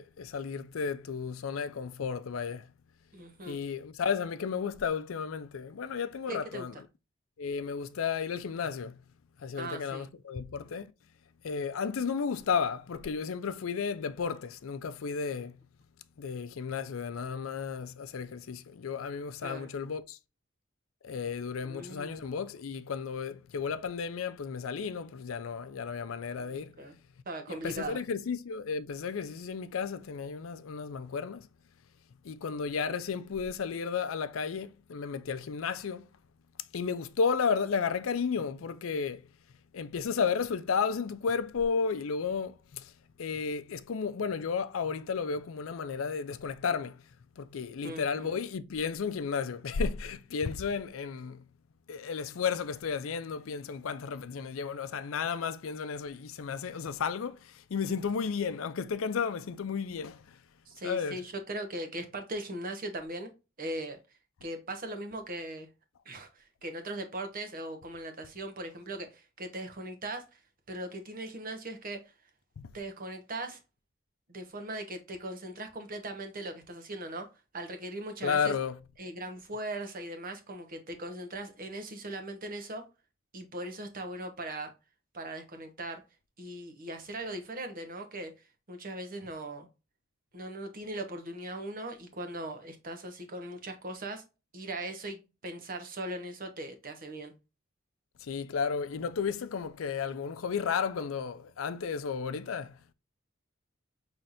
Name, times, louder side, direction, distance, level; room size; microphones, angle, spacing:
voice 1, 0.0-2.7 3.4-6.9 7.4-9.0 9.4-10.9 11.4-15.6 16.2-20.2 21.0-26.8 27.5-31.5 32.2-36.1 36.7-39.2 39.7-42.9 43.2-47.0 47.4-51.4 51.9-60.4 60.8-61.2 72.6-72.7 78.2-78.8 98.2-102.8, left 6 dB, 85° left, 0.5 m, -33 dB
voice 2, 3.1-3.6 6.3-6.8 9.6-10.1 19.4-19.7 21.6-22.2 26.4-27.0 27.3-28.0 47.8-48.4 60.7-63.3 63.6-64.0 64.4-65.7 66.0-70.4 70.7-72.0 72.7-73.6 74.3-77.3 77.5-78.5 79.0-82.8 83.3-84.7 85.1-86.0 86.4-88.3 88.7-89.7 90.3-94.2 94.5-97.3, right 1 dB, 45° right, 1.0 m, -39 dB
5.7 x 3.2 x 2.5 m
head